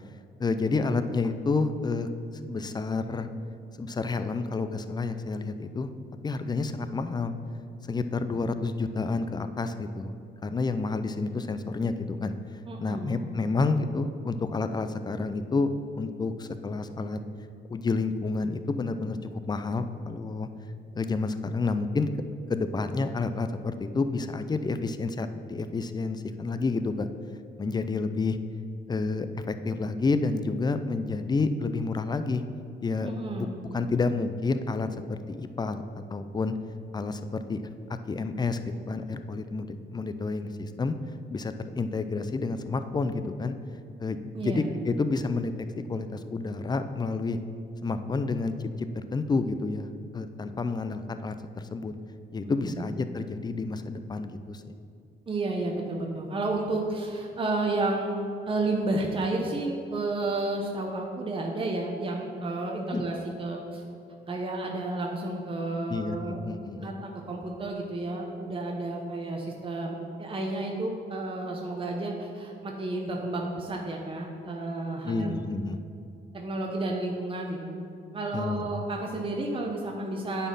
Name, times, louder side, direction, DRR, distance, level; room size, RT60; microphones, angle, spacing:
voice 1, 0.4-2.1 2.4-3.3 3.8-5.9 6.2-7.3 7.9-10.1 10.4-12.3 12.8-15.7 16.0-17.2 17.7-19.2 19.5-20.5 20.9-22.1 22.5-27.1 27.6-28.4 28.9-32.4 32.8-33.1 33.7-35.8 36.1-36.5 36.9-37.6 37.9-38.6 38.9-41.0 41.3-43.6 44.0-45.5 45.9-47.4 47.8-48.5 48.8-51.9 52.3-54.7 62.9-63.0 65.9-66.9 75.0-75.8 78.3-78.7, left 3 dB, 20° left, 10 dB, 0.4 m, -29 dB
voice 2, 12.7-13.2 33.0-33.6 44.3-44.7 52.4-52.9 55.3-63.8 64.3-66.4 66.7-75.3 76.3-77.9 78.1-80.5, right 2 dB, 25° right, 0 dB, 0.9 m, -31 dB
9.0 x 4.3 x 5.5 m, 2.6 s
cardioid pair, 90°, 20 cm